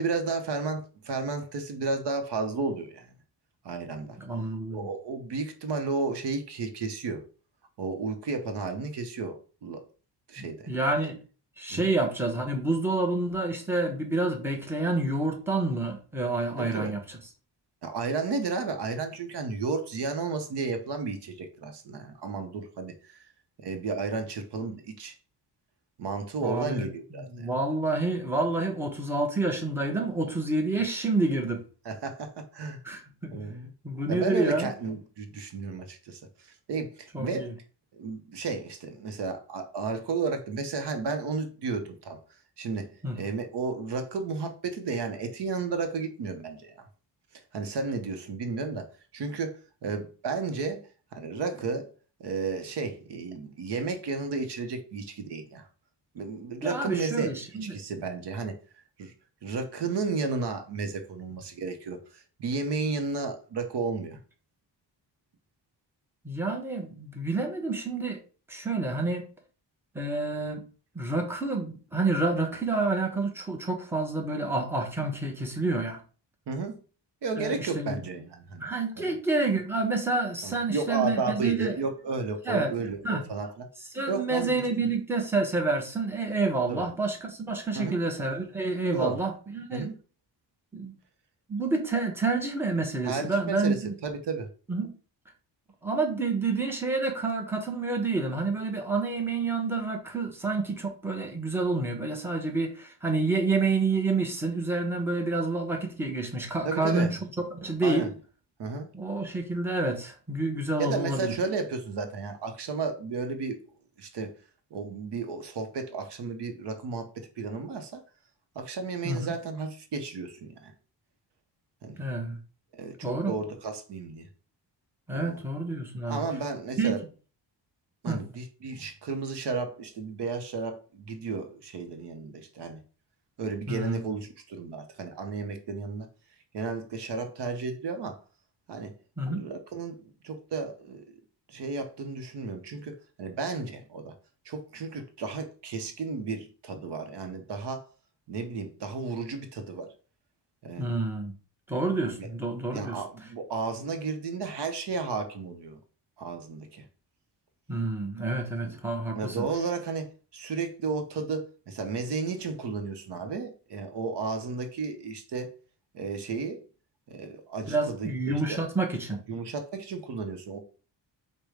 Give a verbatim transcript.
biraz daha ferment fermentesi biraz daha fazla oluyor yani ayrandan. Anladım. O, o büyük ihtimalle o şeyi ke- kesiyor. O uyku yapan halini kesiyor la- şeyde. Yani Hı. şey yapacağız. Hani buzdolabında işte bir biraz bekleyen yoğurttan mı e, ay- Tabii ayran tabii. yapacağız? Ya ayran nedir abi? Ayran çünkü hani yoğurt ziyan olmasın diye yapılan bir içecektir aslında. Yani. Aman dur hadi e, bir ayran çırpalım da iç. Mantığı oradan Abi geliyor biraz da yani. vallahi vallahi otuz altı yaşındaydım. otuz yediye şimdi girdim. Evet. Bu Ya ben nedir öyle ya? kendim dü- düşünüyorum açıkçası. Ve, Çok ve iyi. şey işte mesela a- alkol olarak da mesela hani ben onu diyordum tam. Şimdi Hı. e, me- o rakı muhabbeti de yani etin yanında rakı gitmiyor bence ya. Hani sen ne diyorsun bilmiyorum da. Çünkü e, bence hani rakı e, şey e, yemek yanında içilecek bir içki değil ya. Ya Rakı abi şöyle meze şimdi. içkisi bence. Hani r- rakının yanına meze konulması gerekiyor. Bir yemeğin yanına rakı olmuyor. Yani bilemedim şimdi şöyle hani e, rakı hani ra- rakıyla alakalı çok, çok fazla böyle ah- ahkam ke- kesiliyor ya. Hı hı. Yok E, gerek yok işte bence yani. Hani, hani hani, ge- gerek yok. Abi mesela sen yok işte me- adabıydı, mezeyle yok öyle koy, evet böyle koy ha falan filan. sen Yok abi mezeyle işte birlikte se- seversin. E- tabii. eyvallah. Başkası başka Hı hı. şekilde sever. E- Tabii. eyvallah. Hı Yani hı. bu bir te- tercih me- meselesi. Tercih Ben ben meselesi. Tabii tabii. Hı hı. Ama de- dediğin şeye de ka- katılmıyor değilim. Hani böyle bir ana yemeğin yanında rakı sanki çok böyle güzel olmuyor. Böyle sadece bir hani ye- yemeğini yemişsin. Üzerinden böyle biraz va- vakit geçmiş. Ka- Tabii karnın tabii. çok çok aç değil. Aynen. Hı hı. O şekilde evet gü- güzel Ya da ol- mesela olabilir. şöyle yapıyorsun zaten yani akşama böyle bir işte o bir o sohbet akşamı bir rakı muhabbeti planın varsa akşam Hı yemeğini hı. zaten hafif geçiriyorsun yani. Hani Evet, e, çok da doğru. orada kasmayayım diye. Hı hı. Evet doğru diyorsun abi. Ama ben mesela Peki. Hı. hani bir, bir ş- kırmızı şarap işte bir beyaz şarap gidiyor şeylerin yanında işte hani öyle bir gelenek Hı. oluşmuş durumda artık hani ana yemeklerin yanında genellikle şarap tercih ediliyor ama hani Hı hı. rakının çok da e, şey yaptığını düşünmüyorum çünkü hani bence o da çok çünkü daha keskin bir tadı var yani daha ne bileyim daha vurucu bir tadı var. Ee, Hı. Doğru ya, diyorsun. Do- doğru ya diyorsun. a- bu ağzına girdiğinde her şeye hakim oluyor ağzındaki. Hı. Evet evet ha, Ya haklısın. doğal olarak hani sürekli o tadı mesela mezeyi niçin kullanıyorsun abi? E, o ağzındaki işte e, şeyi e, acı Biraz tadı işte yumuşatmak için. yumuşatmak için kullanıyorsun. O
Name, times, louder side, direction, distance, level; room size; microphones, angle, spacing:
voice 1, 0.0-3.1 3.6-4.2 4.7-7.2 7.8-9.8 10.3-10.7 11.7-11.9 16.6-16.9 17.8-23.3 23.6-25.1 26.0-27.5 31.8-32.8 33.3-33.7 34.1-37.5 37.9-42.2 42.6-42.9 43.2-46.9 47.5-48.9 49.1-50.8 51.1-51.9 52.2-55.7 56.1-57.3 57.6-58.6 59.0-59.1 59.4-64.2 76.5-76.8 77.2-78.6 79.0-79.2 80.4-83.7 84.1-84.6 86.7-86.9 87.7-88.0 88.9-89.2 89.7-90.0 93.0-94.5 106.6-107.2 107.8-108.1 108.6-108.9 110.8-113.6 114.0-114.3 114.7-118.0 118.6-120.7 121.8-122.0 122.7-124.3 125.1-125.4 126.1-127.0 128.0-132.8 133.4-136.1 136.5-138.2 138.7-138.9 139.3-141.0 141.5-144.1 144.5-147.8 148.3-149.9 150.6-150.9 152.2-152.3 152.7-155.8 156.2-156.8 158.6-158.8 159.1-165.5 165.9-166.6 167.1-168.6 169.3-170.6, right 4 dB, 65° right, 0.8 m, -33 dB
voice 2, 4.2-4.9 10.4-11.2 11.6-17.2 26.4-26.9 27.2-31.6 32.8-33.5 33.8-34.7 37.1-37.5 43.0-43.2 56.6-57.8 66.2-68.2 68.5-69.3 69.9-70.6 70.9-76.0 77.4-78.0 78.6-81.8 82.5-82.7 83.0-83.2 83.9-89.9 90.7-90.9 91.5-93.9 94.7-94.9 95.8-107.2 107.5-108.1 108.9-111.3 119.0-119.3 122.0-122.4 123.0-123.3 125.1-126.2 126.8-127.0 128.1-128.2 133.7-134.0 139.2-139.4 150.8-151.3 151.7-153.0 157.7-159.5 167.7-169.2, right 3 dB, 5° right, 0.9 m, -28 dB
4.8 x 2.2 x 4.8 m
wide cardioid pair, 130°, 43 cm